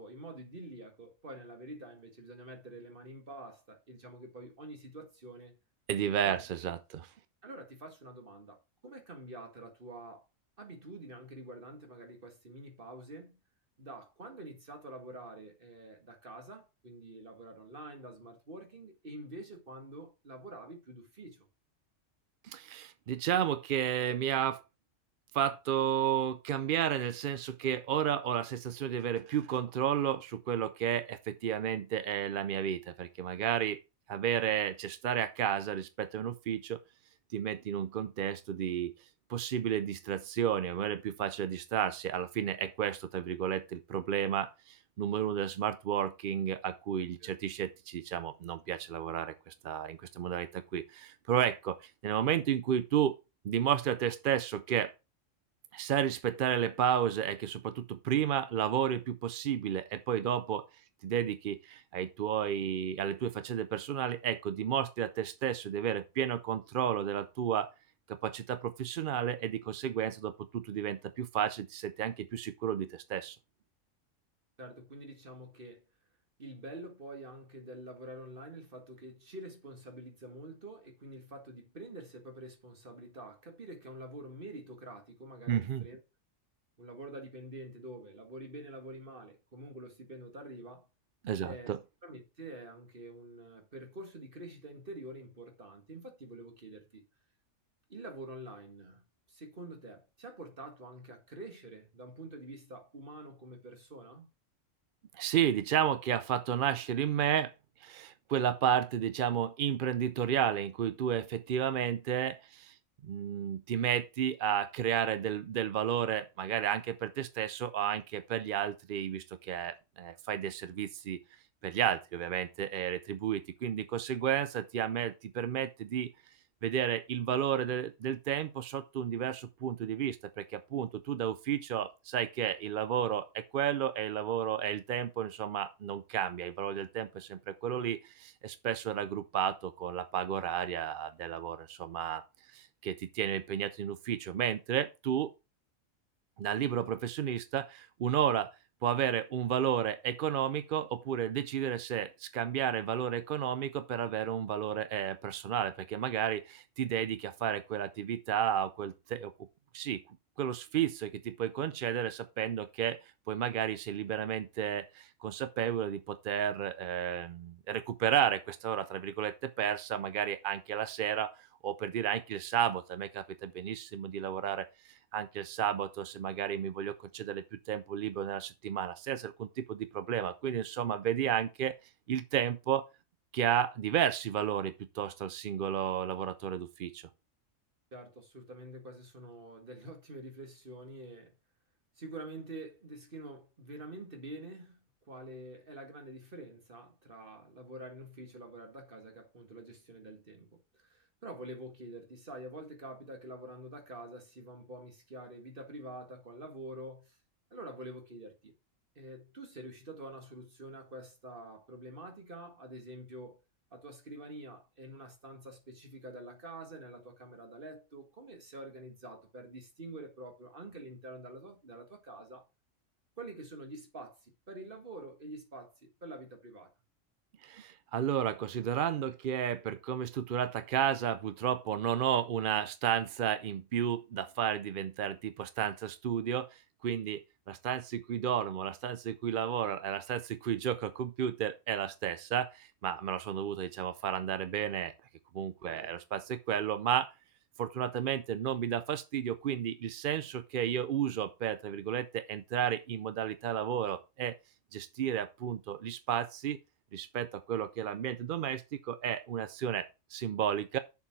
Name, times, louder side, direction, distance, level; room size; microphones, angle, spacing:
voice 1, 0.0-5.6 6.2-6.4 7.4-10.3 10.6-13.4 13.8-21.5 47.2-47.3 74.6-75.9 76.4-86.0 86.8-90.9 91.4-91.8 92.0-97.1 97.9-99.0 99.3-104.3 187.9-191.3 192.0-207.2 207.5-208.5 209.0-213.4 213.7-222.5 223.2-226.7 245.6-245.9, right 1 dB, 45° right, 2.0 m, -47 dB
voice 2, 5.9-7.1 22.4-24.6 25.3-33.8 34.1-36.8 37.3-38.9 39.3-53.1 53.4-54.9 55.7-60.6 61.0-67.7 68.1-73.4 85.5-85.8 91.2-91.8 105.1-107.5 107.8-112.7 113.0-121.2 121.6-126.1 126.6-142.2 142.5-145.3 146.4-148.5 148.8-159.3 159.7-160.0 160.4-163.0 163.3-171.3 171.6-181.8 182.1-182.8 183.3-187.0 227.4-237.2 237.5-244.9 245.3-247.1 247.6-254.4 254.7-256.6 256.9-260.8, right 10 dB, 60° right, 0.6 m, -32 dB
7.0 x 4.8 x 6.1 m
omnidirectional pair, 1.3 m